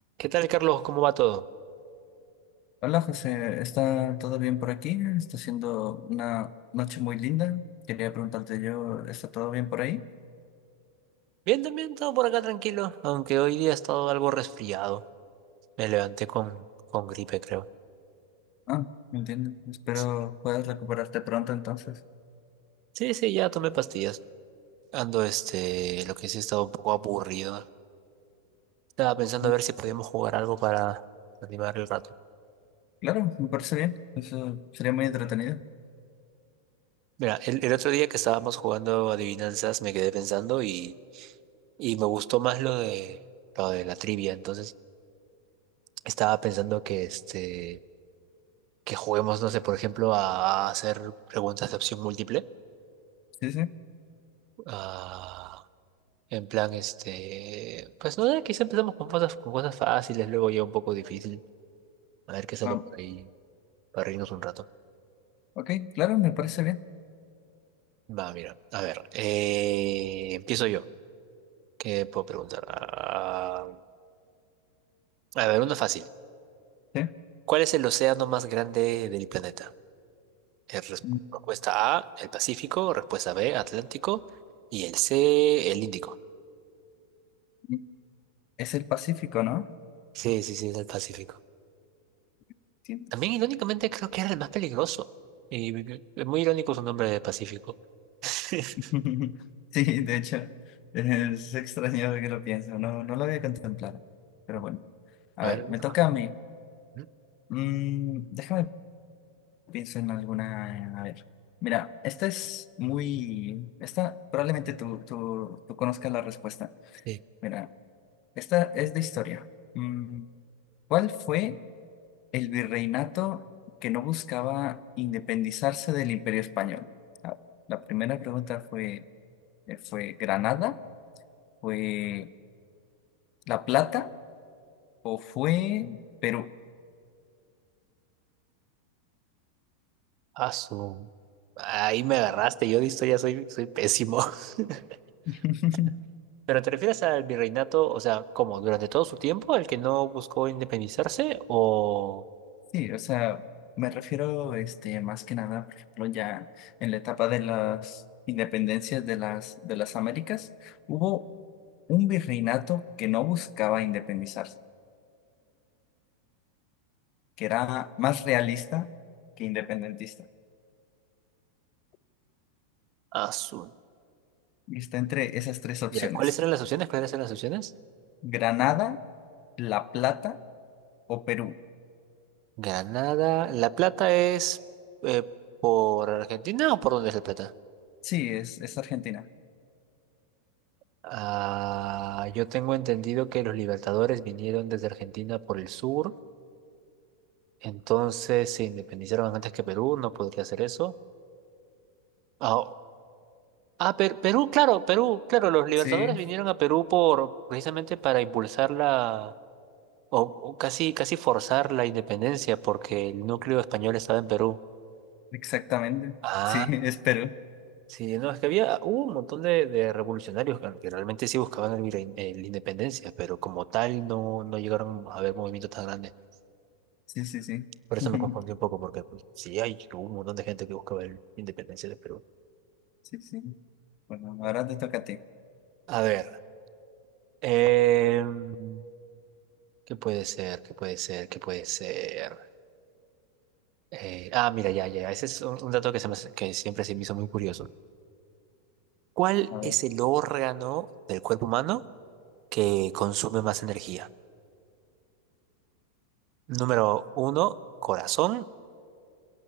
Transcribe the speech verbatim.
¿Qué tal, Carlos? ¿Cómo va todo? Hola José, ¿está todo bien por aquí? Está siendo una noche muy linda. Quería preguntarte yo, ¿está todo bien por ahí? Bien, también todo por acá tranquilo, aunque hoy día he estado algo resfriado. Me levanté con, con gripe, creo. Ah, entiendo. Espero puedas recuperarte pronto entonces. Sí, sí, ya tomé pastillas. Ando, este, lo que sí he estado un poco aburrido. Estaba pensando a ver si podíamos jugar algo para animar el rato. Claro, me parece bien. Eso sería muy entretenido. Mira, el, el otro día que estábamos jugando adivinanzas me quedé pensando y, y me gustó más lo de, lo de la trivia. Entonces estaba pensando que este. que juguemos, no sé, por ejemplo, a hacer preguntas de opción múltiple. Sí, sí. Ah, en plan, este, pues no sé, quizá empezamos con cosas, con cosas fáciles, luego ya un poco difícil. A ver qué sale Ah, por ahí para reírnos un rato. ok, claro, me parece bien. Va, mira, a ver, eh, empiezo yo. ¿Qué puedo preguntar? Ah, a ver, una fácil. Sí. ¿Cuál es el océano más grande del planeta? Eh, res- Mm, Respuesta A, el Pacífico. Respuesta B, Atlántico. Y el C, el Índico. mm. Es el Pacífico, ¿no? Sí, sí, sí, es el Pacífico. Sí. También irónicamente creo que era el más peligroso. Y es muy irónico su nombre de Pacífico. Sí, de hecho, es extraño que lo pienso. No, no lo había contemplado. Pero bueno, a A ver, ver, me toca a mí. ¿mm? Mm, déjame pienso en alguna. A ver, mira, esta es muy. Esta probablemente tú, tú, tú conozcas la respuesta. Sí. Mira, esta es de historia. Mm, ¿cuál fue el virreinato que no buscaba independizarse del Imperio Español? Ah, La primera pregunta fue, eh, ¿fue Granada? ¿Fue La Plata? ¿O fue Perú? Ah, su- Ahí me agarraste. Yo de historia soy, soy pésimo. ¿Pero te refieres al virreinato, o sea, como durante todo su tiempo, el que no buscó independizarse? O. Sí, o sea, me refiero este, más que nada, por ejemplo, ya en la etapa de las independencias de las, de las Américas, hubo un virreinato que no buscaba independizarse, que era más realista que independentista. Azul. Y está entre esas tres Ya, ¿cuáles opciones: eran las opciones? ¿Cuáles eran las opciones? Granada, La Plata o Perú. Granada. ¿La Plata es eh, por Argentina o por dónde es la Plata? Sí, es, es Argentina. Ah, yo tengo entendido que los libertadores vinieron desde Argentina por el sur, entonces se independizaron antes que Perú, no podría ser eso. Ah, ah, Per- Perú, claro, Perú, claro, los libertadores Sí, vinieron a Perú por precisamente para impulsar la o, o casi casi forzar la independencia porque el núcleo español estaba en Perú. exactamente. Sí, Ah, es Perú. sí, no, es que había hubo un montón de, de revolucionarios que que realmente sí buscaban el virrei- el- la independencia, pero como tal no, no llegaron a haber movimientos tan grandes. Sí, sí, sí. Por eso me confundí un poco, porque pues, sí hay hubo un montón de gente que buscaba la independencia de Perú. Sí, sí. Bueno, ahora te toca a ti. A ver, em, ¿qué puede ser? ¿Qué puede ser? ¿Qué puede ser? Eh, ah, mira, ya, ya. Ese es un, un dato que, se me hace- que siempre se me hizo muy curioso. A ¿Cuál ver. es el órgano del cuerpo humano que consume más energía? Número uno, corazón.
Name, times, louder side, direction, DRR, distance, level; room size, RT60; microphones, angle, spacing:
voice 1, 0.2-1.4 11.5-15.0 15.8-16.6 16.9-17.6 23.0-24.2 24.9-27.6 29.0-31.0 31.5-32.0 37.2-41.3 41.8-43.2 43.6-44.7 46.1-47.8 48.9-52.4 54.7-55.6 56.3-61.4 62.3-63.2 63.9-64.6 68.1-70.9 71.8-73.8 75.3-76.0 77.5-79.7 80.7-81.0 81.5-84.2 84.7-86.2 90.1-91.4 93.1-95.0 95.5-97.6 98.2-98.9 105.4-105.7 107.0-107.1 117.1-117.2 140.4-141.1 141.6-144.8 146.5-152.2 173.1-173.7 175.9-177.7 182.6-184.6 185.0-185.3 185.6-187.5 191.0-196.1 197.6-200.9 202.4-202.7 203.8-209.3 210.1-214.6 216.2-216.7 217.9-226.1 227.9-232.2 235.9-236.3 237.4-238.8 239.9-242.4 243.9-247.7 249.2-251.8 252.5-254.1 256.5-257.5 257.8-258.4, right 17 dB, 40° right, 21 dB, 0.5 m, -28 dB
voice 2, 2.8-10.0 18.7-22.0 29.4-29.5 33.0-35.6 53.4-53.7 62.6-62.8 65.6-66.8 76.9-77.1 81.0-81.2 87.7-87.8 88.6-89.7 92.9-93.1 98.9-99.4 99.7-100.5 100.9-104.0 104.5-104.8 105.4-106.3 107.5-108.7 109.7-111.2 111.6-116.7 117.4-117.7 118.4-119.4 119.7-120.3 120.9-121.6 122.3-123.4 123.8-126.9 127.2-127.4 127.7-129.0 129.7-130.8 131.6-132.3 133.5-134.1 135.0-136.5 145.3-145.9 152.7-153.4 153.8-158.0 158.3-161.2 161.9-164.5 167.4-168.9 169.4-170.1 174.7-176.3 178.2-179.0 179.6-180.4 181.1-181.6 188.0-189.3 205.8-206.2 215.3-216.2 216.5-217.3 227.2-227.7 228.0-228.4 233.1-233.5 234.1-235.2 249.5-249.7, left 15 dB, 40° left, 19 dB, 0.6 m, -29 dB
29.0 x 17.0 x 7.2 m, 2.5 s
figure-of-eight pair, 90°, 0 cm